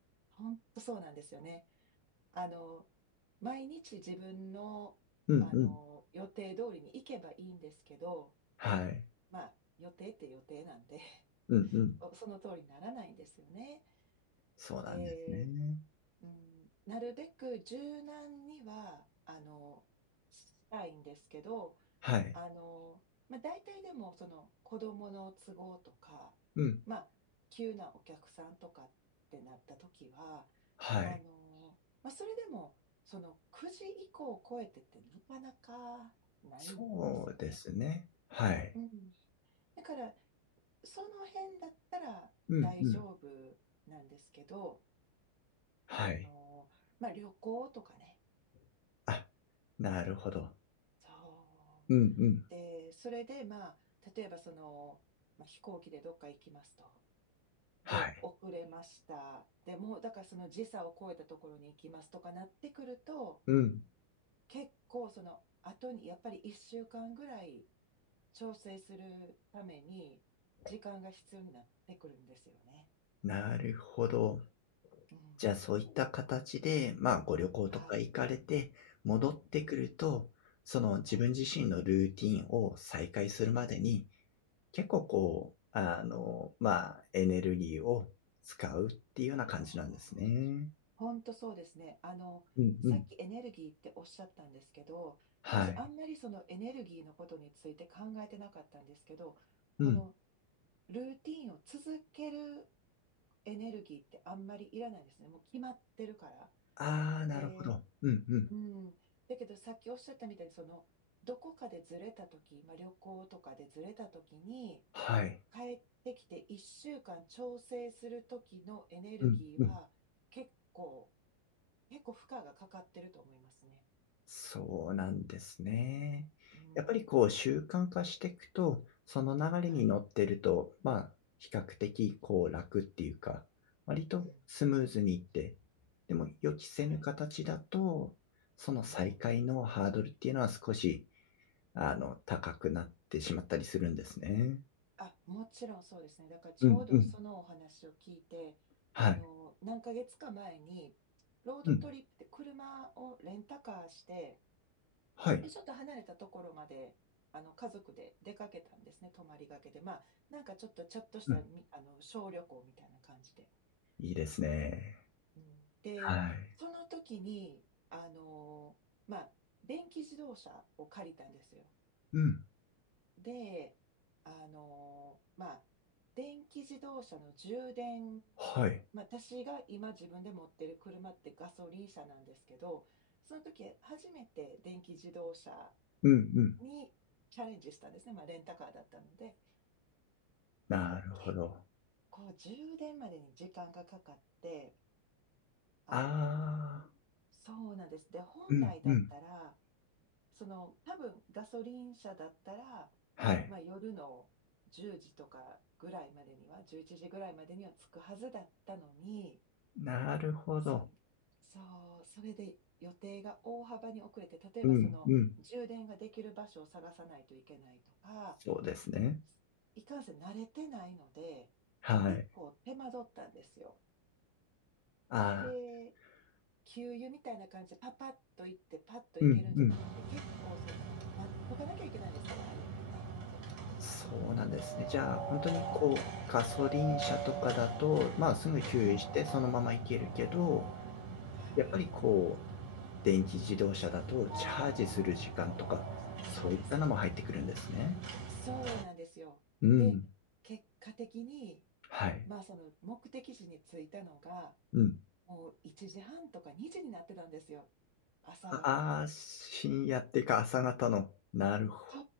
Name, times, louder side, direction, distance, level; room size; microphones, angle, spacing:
voice 1, 0.4-1.6 2.3-2.8 3.4-4.9 5.4-8.3 9.3-9.5 9.8-11.2 12.0-13.8 14.8-15.5 16.2-19.8 20.3-20.4 20.7-21.7 22.3-23.0 23.3-26.3 26.9-27.0 27.5-28.9 29.3-30.4 31.0-31.7 32.0-32.7 33.1-36.1 36.4-36.9 37.3-37.6 38.7-39.2 39.8-40.1 40.8-42.3 42.6-43.5 43.9-44.8 46.0-48.2 51.0-51.9 52.5-53.7 54.0-55.0 55.4-57.0 57.8-62.5 62.7-63.4 64.5-65.4 65.6-67.6 68.3-70.2 70.7-72.8 75.1-75.5 77.7-78.0 79.6-79.8 81.1-81.2 83.6-83.7 84.9-85.1 89.3-90.3 91.0-92.4 92.9-95.1 95.5-99.5 99.8-100.1 100.9-102.6 103.4-106.5 107.3-107.8 108.5-109.0 109.3-110.8 111.2-114.8 115.5-115.8 116.0-119.8 120.3-120.5 120.7-121.0 121.9-123.8 126.5-127.1 129.7-129.8 134.2-134.4 136.8-137.0 138.8-139.3 145.0-148.5 149.0-150.9 151.4-152.0 152.3-154.4 155.4-156.9 157.3-163.4 165.4-166.1 166.6-167.6 167.9-168.7 169.1-169.3 169.7-171.6 173.2-173.7 174.2-175.6 176.2-178.2 178.9-183.0 183.2-185.7 186.6-186.9 187.3-189.3 190.7-191.3 192.1-194.2 194.4-194.7 195.9-196.6 197.3-199.5 200.3-202.9 203.5-204.2 204.7-209.4 210.6-210.9 211.4-212.5 212.8-215.1 215.4-218.4 219.9-221.5 222.1-223.7 225.4-225.9 226.7-229.8 230.1-233.1 235.7-236.0 238.8-239.1 241.3-241.8 243.8-244.1 246.2-246.7 248.3-249.4 249.8-249.9 250.4-251.6 252.3-254.5 255.3-257.6 258.2-259.0 261.9-262.0, right 4 dB, 60° right, 0.9 m, -48 dB
voice 2, 5.3-5.8 8.6-9.0 11.5-12.0 14.6-15.8 22.0-22.3 26.6-26.8 30.8-31.2 36.6-38.0 38.3-38.7 42.5-43.0 45.9-46.2 49.1-49.2 49.8-50.5 51.9-52.5 57.9-58.1 63.5-63.8 73.2-74.5 75.4-80.3 80.7-84.0 84.7-88.1 88.4-90.7 92.6-93.0 95.4-95.8 99.8-100.0 106.8-108.5 114.9-115.4 119.2-119.7 124.3-131.1 131.4-133.4 133.9-135.5 136.1-138.1 138.6-141.1 141.7-144.6 146.6-147.1 148.9-149.2 151.7-151.8 155.2-155.4 161.3-161.4 164.0-165.0 166.0-166.4 172.1-172.4 178.4-178.8 186.0-186.6 190.7-191.6 195.9-196.9 198.5-199.0 203.2-203.5 209.8-210.9 214.6-215.3 218.5-219.2 221.8-222.2 225.1-225.5 229.2-229.8 233.8-240.8 241.6-242.4 243.0-248.0 249.6-250.0 251.9-252.3 254.7-255.0 258.5-262.0, left 10 dB, 75° left, 1.3 m, -33 dB
sound 1, 229.7-248.8, right 5 dB, 85° right, 2.0 m, -42 dB
3.6 x 2.9 x 3.2 m
omnidirectional pair, 2.4 m